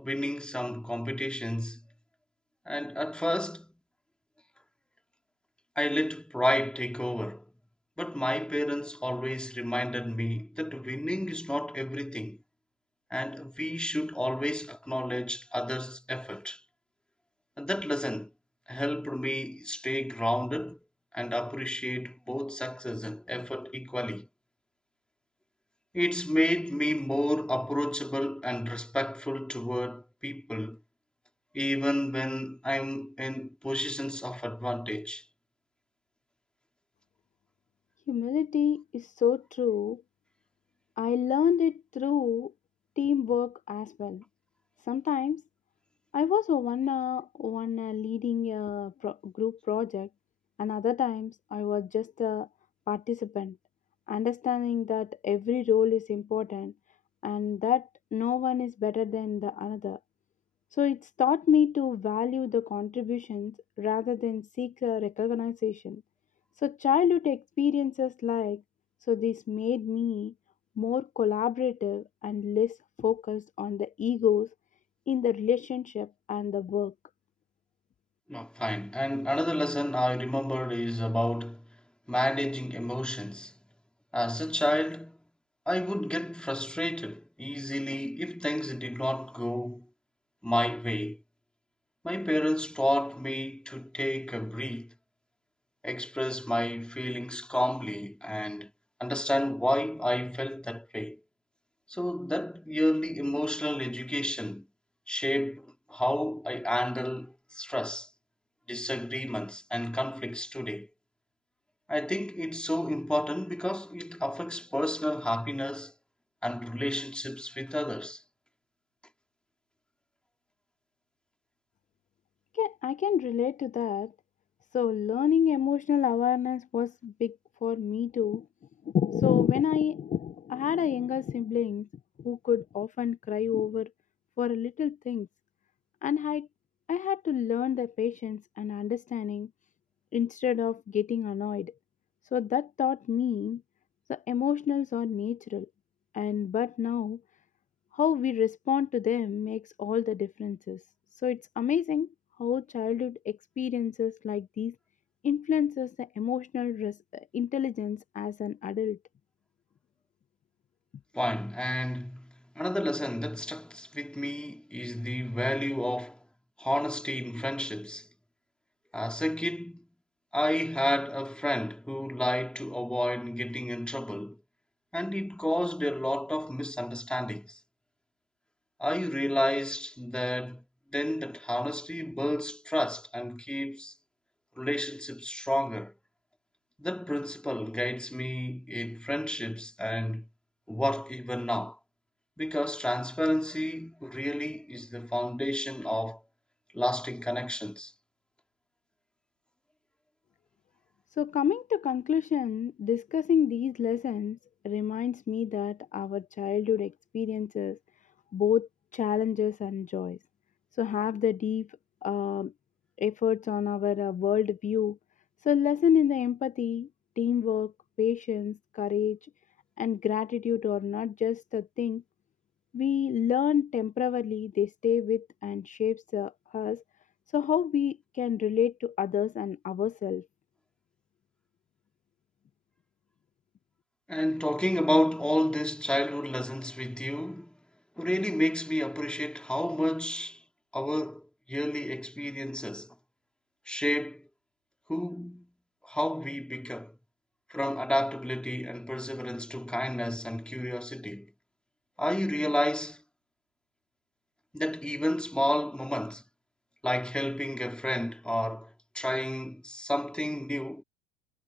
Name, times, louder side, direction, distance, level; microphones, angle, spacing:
voice 1, 0.0-1.8 2.7-3.7 5.8-7.4 8.0-12.4 13.1-16.6 17.6-18.3 18.7-20.8 21.1-24.3 25.9-30.8 31.5-35.2 78.3-81.7 82.1-83.5 84.1-85.3 85.7-89.9 90.4-91.2 92.0-94.9 95.8-98.7 99.0-101.2 101.9-104.7 105.1-108.1 108.7-110.9 111.9-115.9 116.4-118.2 161.1-166.2 166.6-168.1 168.9-169.9 170.3-174.4 174.9-177.6 178.8-180.6 180.9-183.9 184.6-185.9 186.8-190.3 190.7-191.8 192.4-196.2 196.7-197.9 234.1-237.6 238.0-240.4 240.7-242.9 243.7-244.3 244.9-245.5 245.8-246.9 247.5-251.3 252.0-253.0 254.5-256.2 256.8-260.8, left 1 dB, ahead, 3.9 m, -31 dB
voice 2, 38.1-40.0 41.0-42.5 43.0-44.2 44.8-45.4 46.1-50.1 50.6-52.5 52.9-53.6 54.1-56.7 57.2-60.0 60.7-66.0 66.6-68.6 69.1-70.3 70.8-74.5 75.1-76.9 122.5-124.1 124.7-127.4 127.6-128.4 128.9-131.9 132.2-133.9 134.4-135.3 136.0-136.5 136.9-139.5 140.1-141.7 142.3-143.6 144.1-145.7 146.1-147.2 147.9-150.8 151.1-152.1 152.4-154.7 155.2-159.0 201.2-204.4 204.6-207.8 208.3-210.2 210.8-211.7 212.0-212.5 213.0-215.0 215.4-216.9 217.2-217.7 218.0-219.3 219.8-222.0 222.7-226.8 227.3-230.2, left 9 dB, 20° left, 0.6 m, -28 dB
hypercardioid pair, 85°, 43 cm